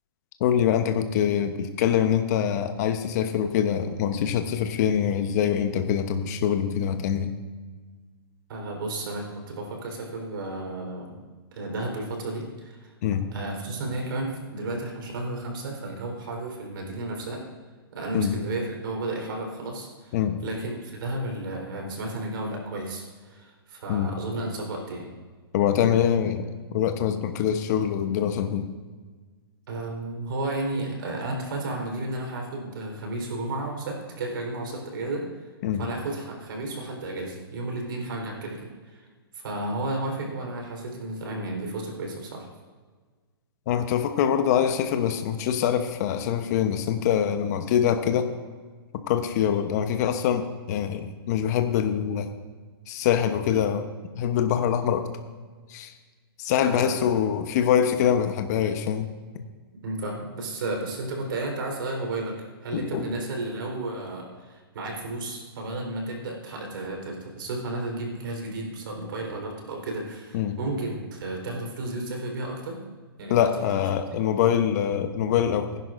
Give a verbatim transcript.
قول لي بقى، انت كنت بتتكلم ان انت عايز تسافر وكده، ما قلتليش هتسافر فين وازاي وامتى وكده، طب الشغل وكده هتعمل ايه؟ أه بص انا كنت بفكر اسافر أه آه، دهب الفتره دي. امم. أه خصوصا ان هي كمان في- دلوقتي احنا شهر خمسة فالجو حر في المدينه نفسها. انا من امم. اسكندريه فالجو بدأ يحرر خلاص. امم. لكن في دهب ال- آه، سمعت ان الجو لا كويس، امم. فاظن انسب وقت يعني. طب هتعمل ايه والوقت مزنوق كده، الشغل والدراسة وكده؟ أم، هو يعني آه، انا اتفقت مع المدير ان انا هاخد آه، خميس وجمعه وسبت، كده كده جمعه وسبت اجازه. امم. فانا هاخد ح- خميس وحد اجازه، يوم الاثنين هرجع كده كده. فهو وافق وانا حسيت ان تمام، يعني دي فرصه كويسه بصراحه. انا كنت بفكر برضه عايز اسافر، بس ما كنتش لسه عارف اسافر فين. بس انت لما قلت لي دهب كده فكرت فيها برضه. انا كده كده اصلا يعني مش بحب ال- الساحل وكده، بحب البحر الاحمر اكتر. الساحل بحسه فيه فايبس كده ما بحبهاش، فاهم؟ أمم، فاهم. بس بس انت كنت قايل انت عايز تغير موبايلك، هل انت من الناس اللي لو آه، معاك فلوس فبدل ما تبدا تح- ت- ت- ت- تصرف على إنك تجيب جهاز جديد سواء موبايل او لابتوب او كده، ممكن ت- تاخد الفلوس دي وتسافر بيها اكتر؟ يعني لا، دلوقتي انت معاك. آه، الموبايل، آه، الموبايل الأول.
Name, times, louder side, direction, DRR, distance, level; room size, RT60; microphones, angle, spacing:
voice 1, 0.4-7.3 13.0-13.3 18.1-18.4 20.1-20.4 23.9-24.1 25.5-26.5 26.7-28.7 35.6-35.9 43.7-48.3 49.1-52.3 52.9-53.9 54.1-55.1 55.7-55.9 56.4-59.1 62.7-63.1 70.3-70.6 73.3-75.7, left 9 dB, 40° left, 8 dB, 0.9 m, -24 dB
voice 2, 8.5-11.2 11.5-12.9 13.3-17.4 17.9-20.1 20.4-25.1 29.7-35.3 35.8-39.1 39.3-42.5 56.6-57.2 59.8-62.3 62.6-72.8 73.2-73.8, right 2 dB, 60° right, 1 dB, 3.9 m, -33 dB
19.0 x 11.0 x 2.6 m, 1.4 s
hypercardioid pair, 145°, 13 cm